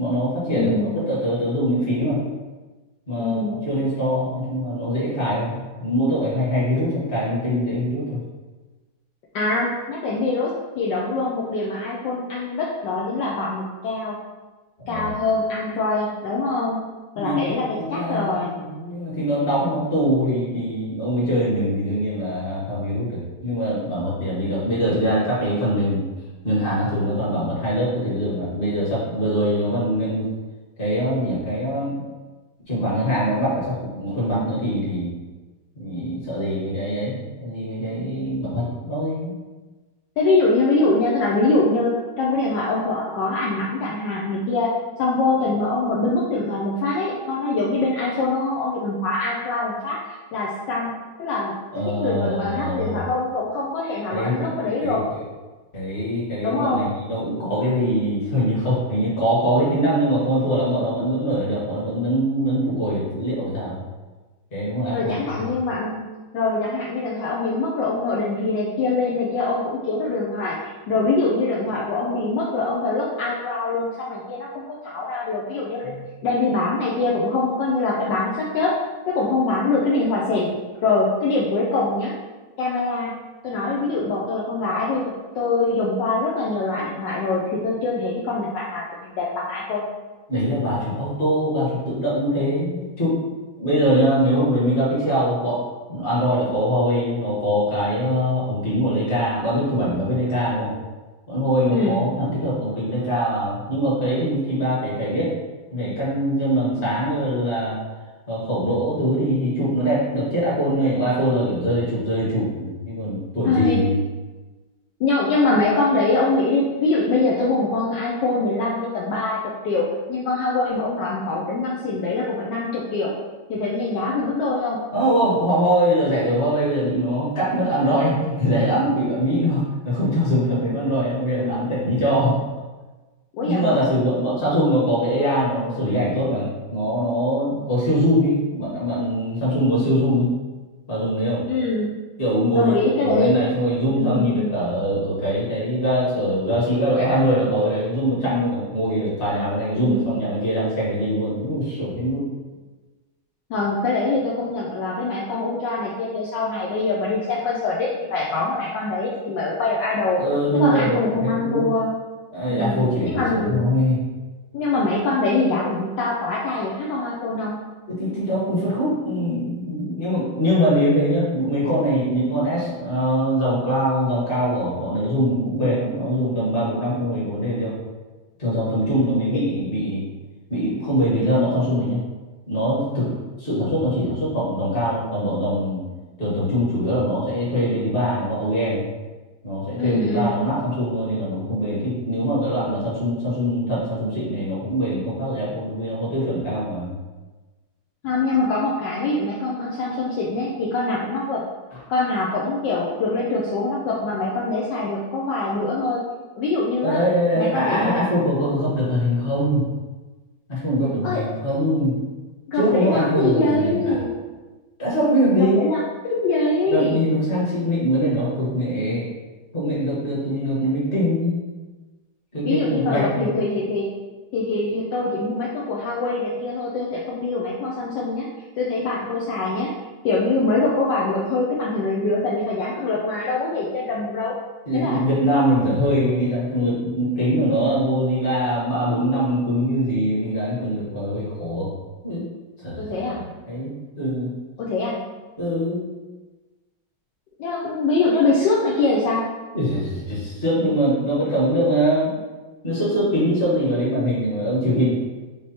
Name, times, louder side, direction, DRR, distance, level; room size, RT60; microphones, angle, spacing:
voice 1, 0.0-2.2 3.1-8.2 14.8-15.1 17.1-17.4 17.7-26.0 26.4-30.3 30.8-31.9 32.7-35.1 35.7-39.4 51.7-53.0 54.1-54.5 54.8-55.0 55.7-63.8 64.5-65.3 75.8-76.0 90.3-93.2 93.6-95.6 95.9-100.7 101.3-105.3 105.7-107.8 108.3-114.0 124.9-132.3 133.4-140.3 140.9-141.4 142.2-152.2 160.2-161.6 162.3-164.0 168.0-177.8 178.4-180.0 180.5-182.0 182.5-183.1 183.4-185.8 186.2-188.8 189.4-197.0 206.8-209.6 210.5-212.0 212.5-214.0 214.8-215.6 216.7-219.1 219.5-221.4 222.3-223.3 234.7-241.7 242.0-242.2 242.6-243.2 243.5-244.4 245.4-245.9 249.5-252.1 252.6-254.9, equal, 30° left, -7 dB, 1.5 m, -22 dB
voice 2, 0.5-1.0 3.2-3.6 9.3-14.2 14.9-16.8 17.2-18.6 40.2-44.7 45.0-51.6 51.9-55.0 56.4-56.9 64.9-66.0 66.3-75.9 76.2-78.7 79.1-80.5 80.8-82.1 82.6-83.2 83.4-89.8 101.7-102.1 113.4-113.8 115.0-119.4 119.6-123.1 123.5-124.8 133.4-133.8 141.5-142.0 142.5-143.4 143.9-144.6 149.8-150.1 153.5-160.2 160.5-161.9 162.5-163.6 164.5-167.6 189.8-190.4 198.0-201.4 201.9-206.0 206.4-207.0 207.4-208.0 211.0-211.3 212.5-214.1 215.4-217.0 222.4-223.9 224.3-228.3 228.6-229.7 230.0-234.3 234.7-235.0 242.8-243.2 244.6-245.0 247.4-249.3, left 3 dB, 70° left, -4 dB, 1.2 m, -23 dB
5.3 x 3.1 x 2.9 m, 1.2 s
omnidirectional pair, 2.2 m